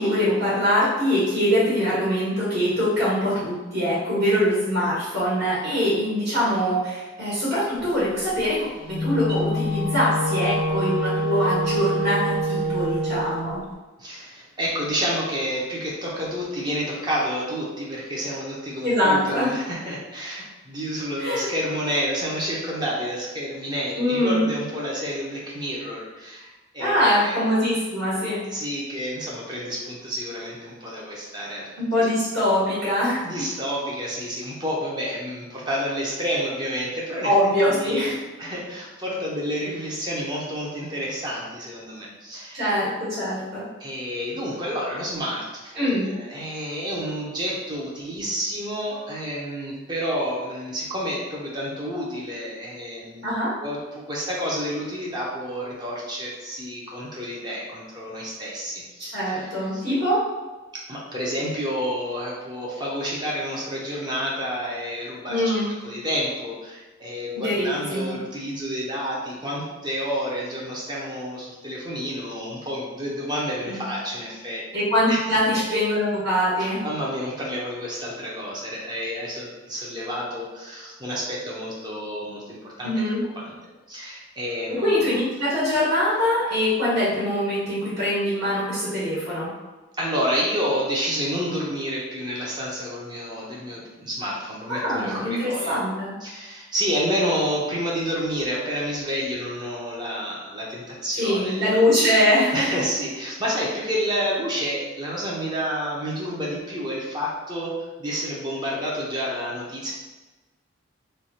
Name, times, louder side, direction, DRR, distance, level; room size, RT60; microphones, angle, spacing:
voice 1, 0.0-13.6 18.8-19.6 21.2-21.5 24.0-24.5 26.8-28.4 31.8-33.2 37.2-38.1 42.5-43.6 45.7-46.1 53.2-53.5 59.1-60.2 65.3-65.7 67.3-68.2 73.6-73.8 74.7-76.8 82.8-83.2 84.8-89.5 94.7-96.1 101.2-102.8, equal, 55° right, -10 dB, 1.4 m, -23 dB
Wind instrument woodwind instrument, 8.8-13.4, equal, 45° left, 0.6 m, -25 dB
voice 2, 14.0-27.4 28.5-31.7 33.2-37.3 37.7-38.0 38.4-42.7 43.8-59.8 60.7-65.4 65.8-74.6 75.1-75.4 76.6-83.5 83.9-85.2 90.0-95.8 96.2-101.8 102.5-109.9, equal, 20° right, -4 dB, 0.7 m, -29 dB
3.3 x 2.4 x 4.1 m, 1.2 s
head